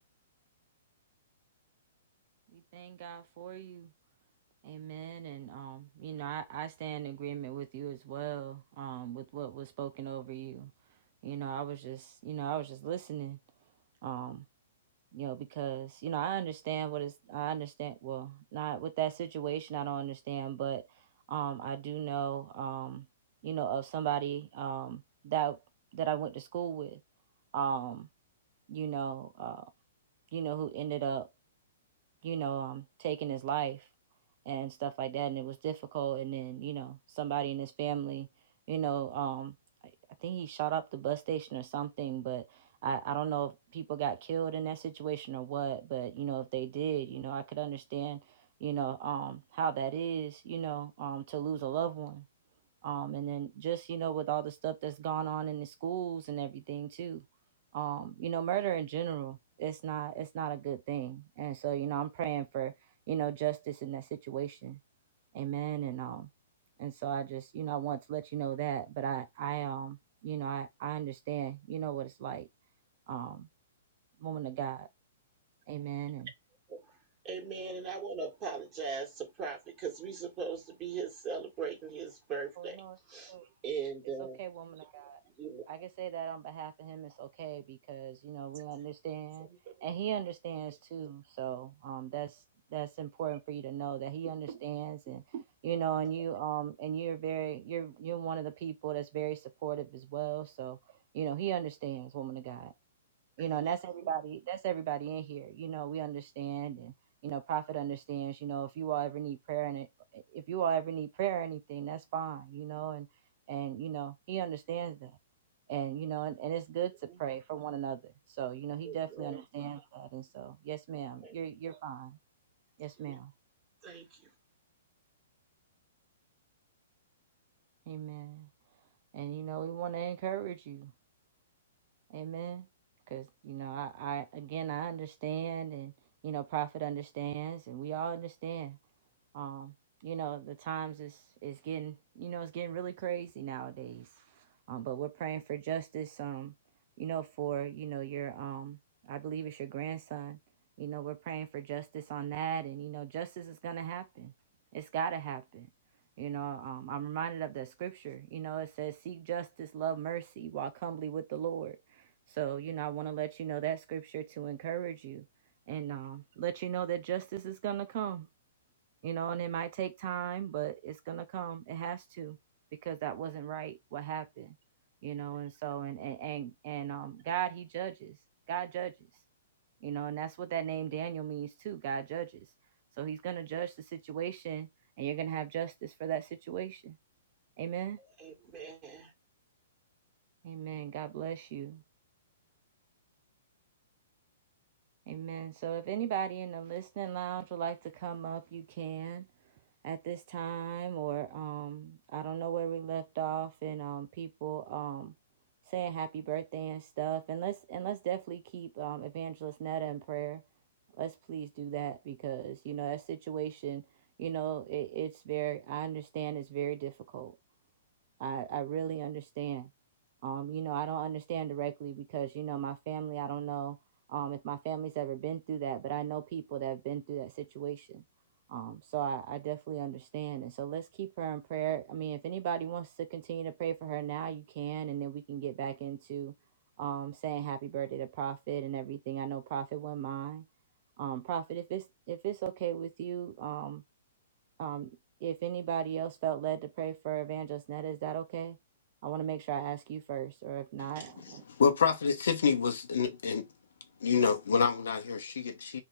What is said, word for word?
We thank God for you. Amen. And, um, you know, I, I stand in agreement with you as well, um, with what was spoken over you. You know, I was just, you know, I was just listening, um, you know, because, you know, I understand what is, I understand, well, not with that situation, I don't understand, but, um, I do know, um, you know, of somebody, um, that, that I went to school with, um, you know, uh, you know, who ended up, you know, um, taking his life and stuff like that. And it was difficult. And then, you know, somebody in his family, you know, um, I, I think he shot up the bus station or something, but I, I don't know if people got killed in that situation or what, but, you know, if they did, you know, I could understand, you know, um, how that is, you know, um, to lose a loved one. Um, and then just, you know, with all the stuff that's gone on in the schools and everything too, um, you know, murder in general, it's not, it's not a good thing. And so, you know, I'm praying for, you know, justice in that situation. Amen. And, um, and so I just, you know, I want to let you know that, but I, I, um, you know, I, I understand, you know, what it's like, um, woman of God. Amen. And Amen. And I want to apologize to Prophet because we're supposed to be here celebrating his oh birthday. no, it's, And, it's uh, okay, woman of God. you I can say that on behalf of him. It's okay because, you know, we understand and he understands too. So, um, that's, that's important for you to know that he understands and, you know, and you, um, and you're very, you're, you're one of the people that's very supportive as well. So, you know, he understands, woman of God, you know, and that's everybody, that's everybody in here. You know, we understand and, you know, Prophet understands, you know, if you all ever need prayer and it, if you all ever need prayer or anything, that's fine, you know, and, and, you know, he understands that. And, you know, and, and it's good to pray for one another. So, you know, he definitely know, understands that. And so, yes, ma'am, you're, you're fine. Yes, ma'am. Thank you. Amen. And, you know, we want to encourage you. Amen. Because, you know, I, I, again, I understand and, you know, Prophet understands and we all understand. Um, you know, the times is, is getting, you know, it's getting really crazy nowadays. Um, but we're praying for justice, um, you know, for, you know, your, um, I believe it's your grandson. You know, we're praying for justice on that. And, you know, justice is going to happen. It's got to happen. You know, um, I'm reminded of the scripture, you know, it says, seek justice, love mercy, walk humbly with the Lord. So, you know, I want to let you know that scripture to encourage you and um, let you know that justice is going to come, you know, and it might take time, but it's going to come. It has to, because that wasn't right what happened, you know, and so, and, and, and, and um, God, he judges, God judges, you know, and that's what that name Daniel means too. God judges. So he's going to judge the situation and you're going to have justice for that situation. Amen. Amen. Amen. God bless you. Amen. So if anybody in the listening lounge would like to come up, you can at this time, or um, I don't know where we left off, and um, people um, saying happy birthday and stuff. And let's and let's definitely keep um, Evangelist Netta in prayer. Let's please do that because, you know, that situation, you know, it, it's very, I understand it's very difficult. I, I really understand. Um, you know, I don't understand directly because, you know, my family, I don't know um, if my family's ever been through that, but I know people that have been through that situation. Um, so I, I definitely understand. And so let's keep her in prayer. I mean, if anybody wants to continue to pray for her now, you can, and then we can get back into um, saying happy birthday to Prophet and everything. I know Prophet wouldn't mind. Um, Prophet, if it's if it's okay with you, um, um, if anybody else felt led to pray for Evangelist Netta, is that okay? I want to make sure I ask you first, or if not. Well, Prophetess Tiffany was, in, in, you know, when I'm not here, she she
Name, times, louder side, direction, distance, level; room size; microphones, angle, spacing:
voice 1, 2.5-3.9 4.6-10.7 11.2-13.4 14.0-14.4 15.1-23.0 23.4-25.6 25.9-27.0 27.5-28.1 28.7-29.7 30.3-31.3 32.2-33.9 34.5-38.3 38.7-39.5 40.2-52.2 52.8-57.2 57.7-62.7 63.1-64.8 65.3-66.3 66.8-70.0 70.2-72.5 73.1-73.5 74.2-74.9 75.7-76.3 82.6-83.0 83.3-83.5 84.4-85.2 85.7-92.4 92.7-100.8 101.1-102.7 103.4-106.9 107.2-109.9 110.1-113.1 113.5-115.2 115.7-122.2 122.8-123.3 127.9-128.5 129.1-130.9 132.1-132.7 133.1-135.9 136.2-138.8 139.3-139.7 140.0-146.5 147.0-148.8 149.0-150.4 150.8-154.3 154.7-155.7 156.2-165.3 165.7-168.3 169.0-172.4 172.7-174.6 175.0-178.2 178.5-179.0 179.8-182.5 183.0-184.7 185.0-187.0 187.6-188.0 190.4-191.8 195.1-199.3 199.8-205.1 205.7-210.4 211.0-213.8 214.2-217.4 218.2-219.7 220.2-223.8 224.1-228.0 228.5-236.3 236.8-240.4 241.0-243.8 244.6-244.9 245.2-248.6 249.0-251.4, right 10 dB, 45° right, 0.4 m, -36 dB
voice 2, 77.2-82.8 83.1-83.3 83.6-84.4 85.4-85.7 89.4-89.6 94.2-94.4 103.4-103.5 104.0-104.1 117.1-117.2 118.8-119.4 121.2-121.4 123.0-123.2 123.8-124.3 188.2-189.1, right 5 dB, 25° right, 1.8 m, -40 dB
voice 3, 251.5-253.4 254.0-255.8, left 6 dB, 60° left, 1.0 m, -27 dB
3.5 x 2.8 x 4.5 m
figure-of-eight pair, 110°, 0 cm